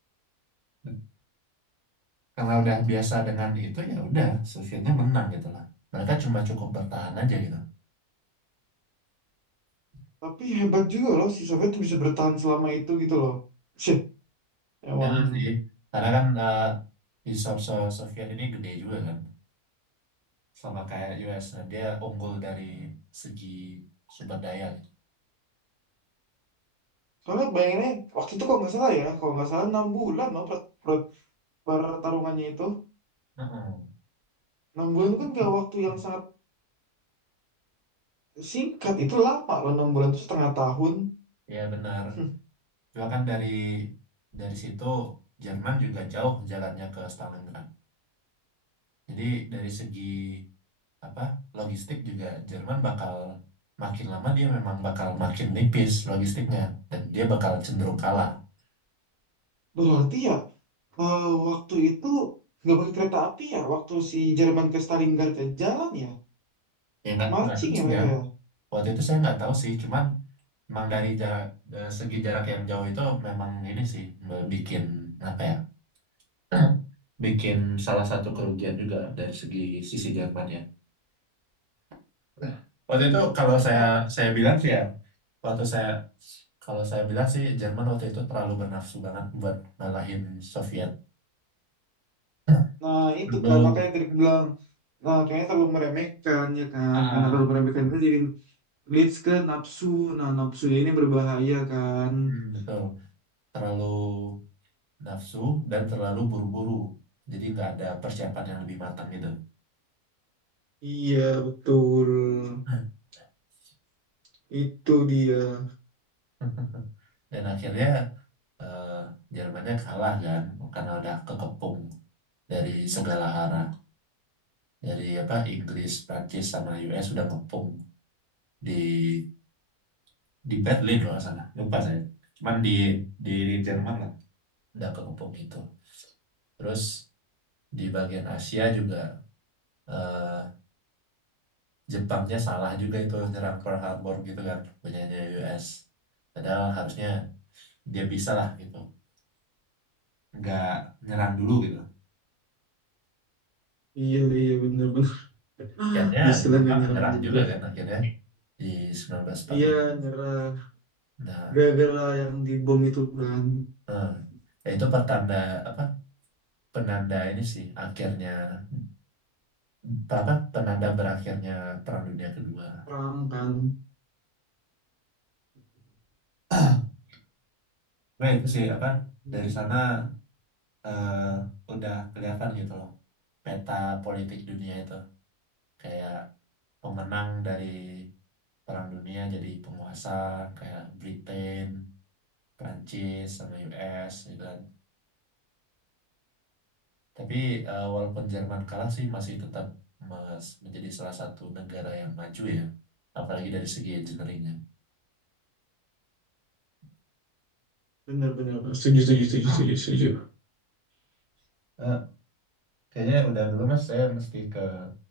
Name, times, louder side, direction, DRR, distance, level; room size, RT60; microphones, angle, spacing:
voice 1, 2.4-5.6 5.9-7.6 15.0-15.6 15.9-16.8 17.2-19.3 20.6-23.8 24.1-24.8 33.4-33.8 41.5-42.2 42.9-43.9 44.3-45.1 45.4-47.7 49.1-50.4 51.0-53.4 53.8-58.4 67.0-68.1 68.7-70.2 70.7-75.6 76.5-76.8 77.2-80.6 82.4-82.6 82.9-84.9 85.4-86.4 86.7-90.9 92.5-92.6 93.3-93.8 96.9-97.4 102.2-102.9 103.5-104.4 105.0-106.9 107.3-109.4 112.7-112.8 116.4-116.8 117.3-118.1 118.6-121.9 122.5-123.7 124.8-127.8 128.6-129.2 130.4-132.0 132.4-134.1 134.7-135.7 136.6-137.0 137.7-139.1 139.9-140.5 141.9-145.8 146.4-147.3 147.6-148.8 150.3-151.8 155.9-158.1 158.6-159.9 161.2-161.6 163.9-164.2 164.6-166.0 166.7-168.8 169.8-172.8 176.5-176.8 178.2-179.0 179.3-180.1 180.8-182.9 183.4-185.0 185.8-186.2 186.8-188.0 188.7-191.8 192.6-194.6 197.2-199.7 200.0-202.7 203.1-204.6 209.4-209.7 211.8-212.0 212.9-214.9, right 1 dB, 35° right, 0 dB, 0.8 m, -28 dB
voice 2, 10.2-13.4 13.8-14.0 14.8-15.5 27.3-30.6 30.8-31.0 31.7-32.8 34.8-36.2 38.4-41.1 42.2-42.3 58.1-58.2 59.7-60.4 61.0-62.3 62.6-66.1 67.3-68.3 83.7-83.8 92.8-94.5 95.0-98.3 98.9-102.3 110.8-112.6 114.5-115.7 154.0-155.2 155.8-157.4 159.5-160.7 161.5-163.6 172.9-173.7 179.4-179.5 208.1-210.2, right 2 dB, 70° right, 0 dB, 1.0 m, -24 dB
2.4 x 2.4 x 2.4 m, 0.28 s
omnidirectional pair, 1.6 m